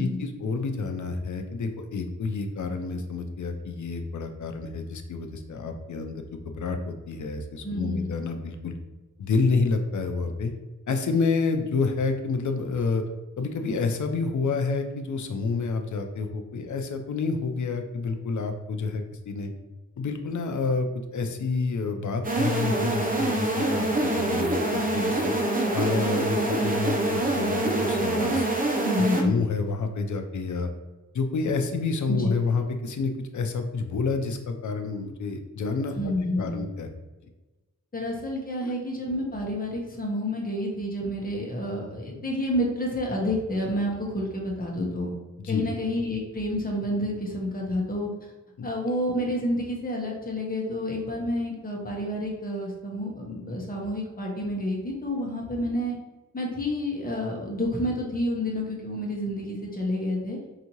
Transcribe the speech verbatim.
एक चीज़ और भी जानना है कि देखो, एक तो ये कारण मैं समझ गया कि ये एक बड़ा कारण है जिसकी वजह से आपके अंदर जो घबराहट होती है, ऐसे स्कूलों में हुँ, जाना बिल्कुल दिल नहीं लगता है वहाँ पे। ऐसे में जो है कि मतलब अ, कभी-कभी ऐसा भी हुआ है कि जो समूह में आप जाते हो, कोई ऐसा तो नहीं हो गया कि बिल्कुल आपको जो है किसी ने बिल्कुल ना अ, कुछ ऐसी अ, बात कह दी हो जिसकी वजह से आपको बिल्कुल जैसे आने वाले समय में बिल्कुल आपके जो सास जो समूह है वहाँ पे जाके, या जो कोई ऐसी भी समूह जी। है वहाँ पे किसी ने कुछ ऐसा कुछ बोला जिसका कारण मुझे जानना था कि हुँ। कारण क्या है? जी। दरअसल क्या है कि जब मैं पारिवारिक समूह में गई थी, जब मेरे अ, देखिए मित्र से अधिक थे, अब मैं आपको खुल के बता दूँ तो। कहीं न जी, कहीं एक प्रेम संबंध किस्म का था, तो अ, वो मेरी ज़िंदगी से अलग चले गए। तो एक बार मैं एक अ, पारिवारिक अ, समूह अ, सामूहिक पार्टी में गई थी, तो वहाँ पे मैंने मैं थी अ, दुःख में तो थी उन दिनों, क्योंकि वो मेरी ज़िंदगी से चले गए थे।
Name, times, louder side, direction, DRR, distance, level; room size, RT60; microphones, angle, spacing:
voice 1, 0.0-8.7 9.2-10.5 10.9-13.0 13.4-19.5 20.0-25.4 25.7-28.5 29.0-30.7 31.1-36.9 38.6-38.8 45.4-45.6 48.6-48.7, left 4 dB, 70° left, 6 dB, 0.6 m, -29 dB
voice 2, 7.6-8.1 28.8-29.4 32.1-32.3 35.9-36.7 37.9-45.1 45.5-48.1 48.6-56.0 56.3-60.4, left 1 dB, 30° left, -1 dB, 1.0 m, -29 dB
sound 1, 22.2-29.2, right 2 dB, 25° right, 0.6 m, -25 dB
5.0 x 2.7 x 2.9 m, 1.2 s
wide cardioid pair, 135°, 31 cm